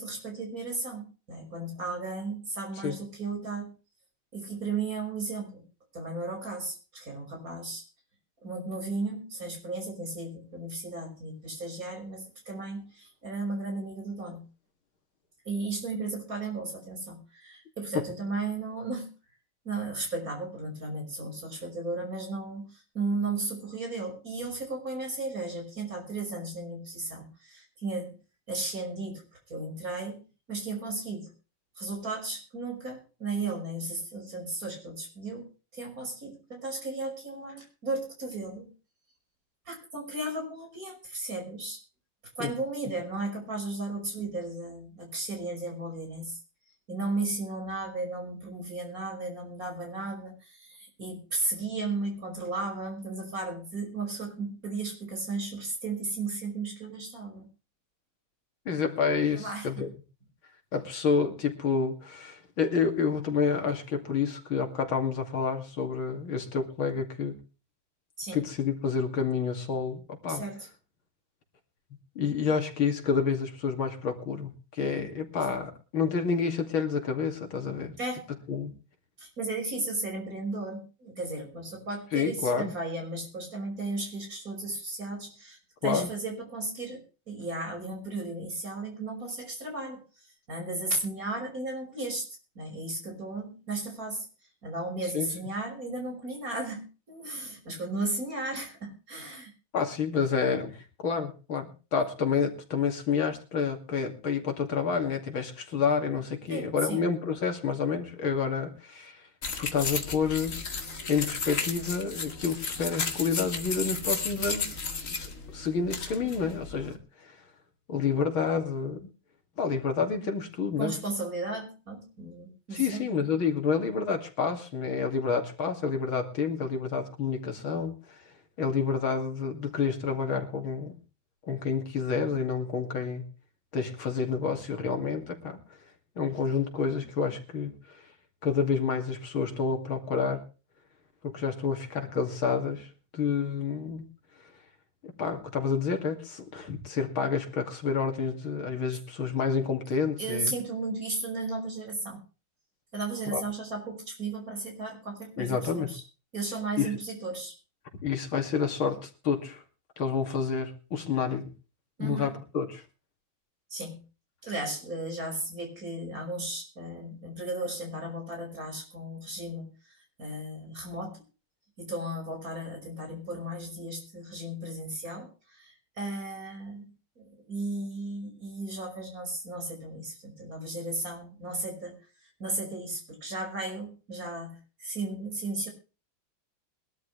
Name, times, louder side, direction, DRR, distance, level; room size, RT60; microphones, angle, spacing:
voice 1, 0.0-3.7 4.3-5.6 5.9-7.8 8.4-14.4 15.4-19.1 19.6-28.2 28.5-30.2 30.5-31.3 31.8-38.7 39.7-41.8 42.4-46.4 46.9-57.5 59.3-59.9 68.2-68.4 70.3-70.7 78.0-78.3 79.2-90.0 90.5-92.3 92.5-94.3 94.6-99.5 106.5-107.1 120.8-123.1 150.2-152.2 152.9-156.0 156.3-157.5 162.0-162.3 163.7-164.0 164.4-171.2 171.8-176.9 177.2-182.0 182.4-185.7, right 2 dB, 45° right, 2 dB, 6.2 m, -35 dB
voice 2, 58.7-59.9 60.7-67.4 68.3-70.4 72.2-77.9 78.5-78.7 82.1-82.7 85.8-86.1 95.1-95.3 99.7-109.2 109.6-110.6 111.1-114.8 115.1-117.3 117.9-119.1 119.6-121.0 122.7-128.0 128.6-131.0 131.5-133.3 133.7-135.6 136.2-138.0 138.4-140.4 141.2-144.1 145.0-150.5 153.3-153.4 155.4-155.9 156.8-156.9 158.0-159.6 160.0-161.5 162.0-162.8, left 6 dB, 90° left, 4 dB, 3.3 m, -29 dB
sound 1, 109.4-117.0, left 4 dB, 40° left, 2.2 m, -34 dB
22.0 x 12.5 x 3.3 m, 0.34 s
omnidirectional pair, 2.2 m